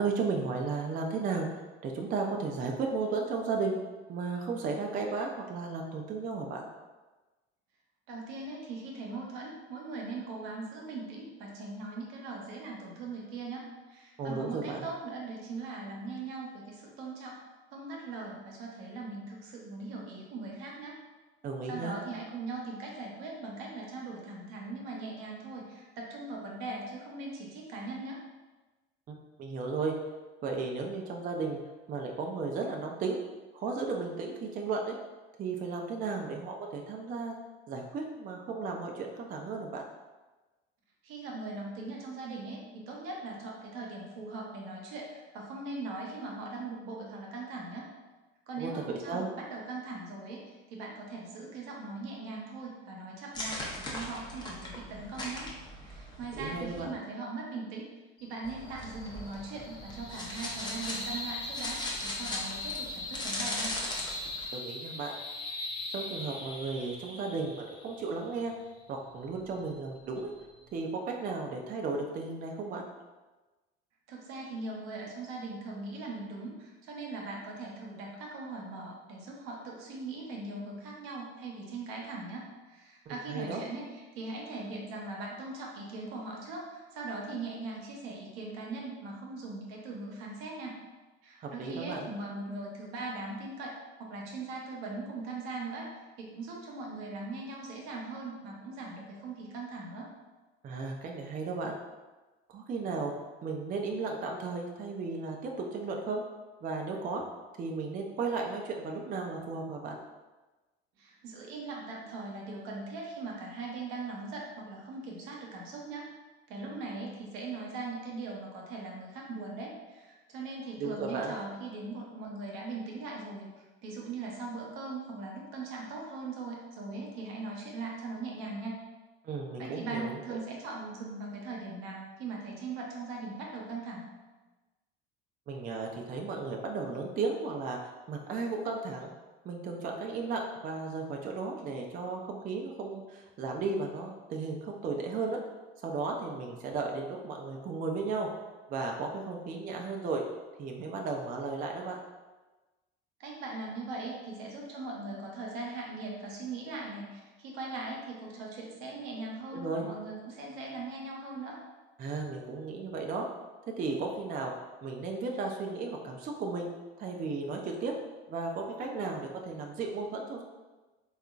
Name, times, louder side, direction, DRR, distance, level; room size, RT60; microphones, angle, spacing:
voice 1, 0.0-3.8 4.1-6.6 14.2-14.9 21.4-22.0 29.1-30.0 30.4-31.6 31.9-33.2 33.5-35.0 35.4-37.3 37.7-39.8 48.6-49.3 56.3-56.9 64.5-65.2 65.9-68.5 68.9-70.3 70.7-72.9 83.1-83.6 91.4-92.1 100.6-101.8 102.5-103.1 103.4-106.2 106.6-107.2 107.6-110.0 120.8-121.4 129.2-130.4 135.5-139.1 139.4-145.4 145.8-148.3 148.7-150.2 150.6-152.0 159.5-159.9 162.0-163.3 163.7-164.5 164.8-166.7 167.0-167.9 168.3-170.4, right 4 dB, 30° right, 1 dB, 0.4 m, -34 dB
voice 2, 8.1-17.3 17.7-21.0 21.7-28.2 41.0-47.8 48.5-55.5 55.8-57.9 58.2-63.7 74.1-82.4 82.7-90.8 91.2-93.7 94.0-95.9 96.2-100.1 111.0-116.1 116.5-128.8 129.6-134.1 153.2-161.6, right 3 dB, 70° right, -1 dB, 0.8 m, -40 dB
sound 1, 53.4-56.8 58.4-64.5, left 1 dB, 15° left, 0.7 m, -39 dB
sound 2, 58.2-70.8, left 2 dB, 45° left, 0.9 m, -41 dB
3.5 x 2.4 x 2.4 m, 1.2 s
hypercardioid pair, 65°, 31 cm